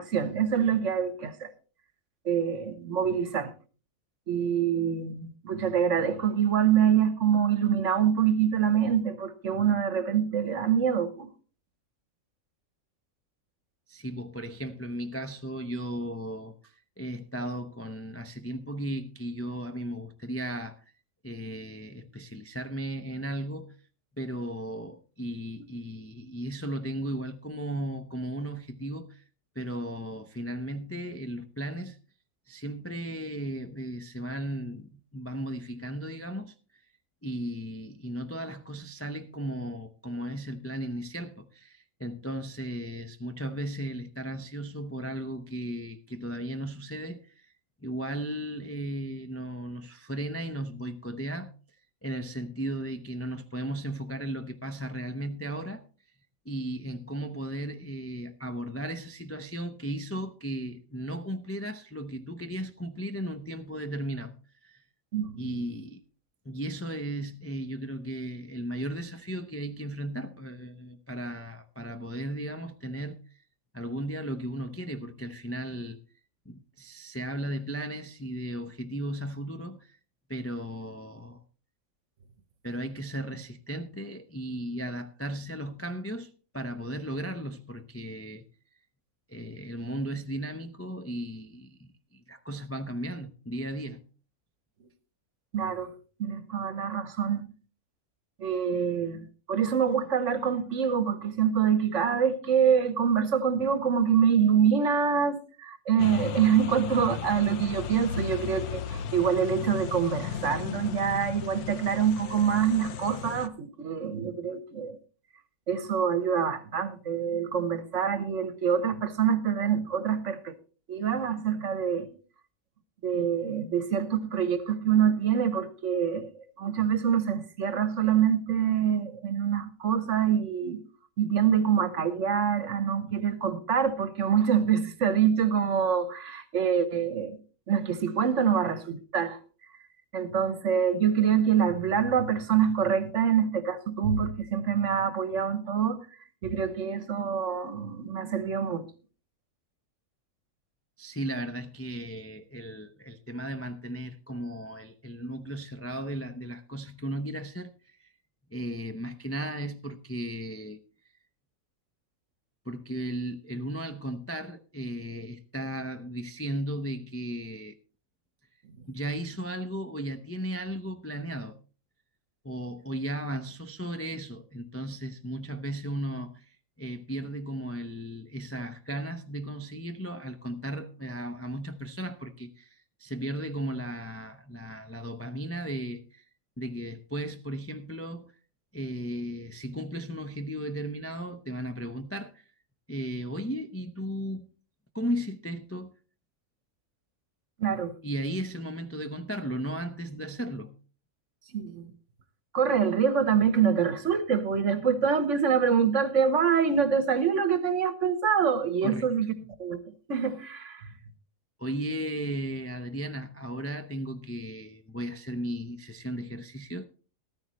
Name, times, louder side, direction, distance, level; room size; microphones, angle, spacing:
voice 1, 0.0-1.5 2.2-3.5 4.3-11.3 65.1-65.4 95.5-95.9 96.2-97.5 98.4-115.0 115.7-120.5 120.9-122.1 123.0-126.3 126.6-130.8 131.2-137.4 137.7-139.4 140.1-146.0 146.4-148.9 197.6-197.9 201.5-201.9 202.5-210.9, right 8 dB, 60° right, 1.3 m, -25 dB
voice 2, 13.9-20.8 21.2-23.8 24.2-29.2 29.5-32.0 32.5-36.5 37.2-47.5 47.8-51.5 52.0-55.8 56.5-64.3 64.6-64.8 65.4-66.0 66.4-73.2 73.7-76.0 76.5-80.0 80.3-81.4 82.6-88.4 89.3-94.0 151.0-158.1 158.5-160.8 162.7-167.8 168.9-171.5 172.4-186.2 186.6-188.3 188.7-192.4 192.9-194.5 194.9-195.9 198.0-200.7 208.8-209.1 211.6-216.8, right 1 dB, 20° left, 0.4 m, -36 dB
sound 1, 106.0-113.5, left 9 dB, 85° left, 1.2 m, -36 dB
14.0 x 13.5 x 3.1 m
omnidirectional pair, 1.5 m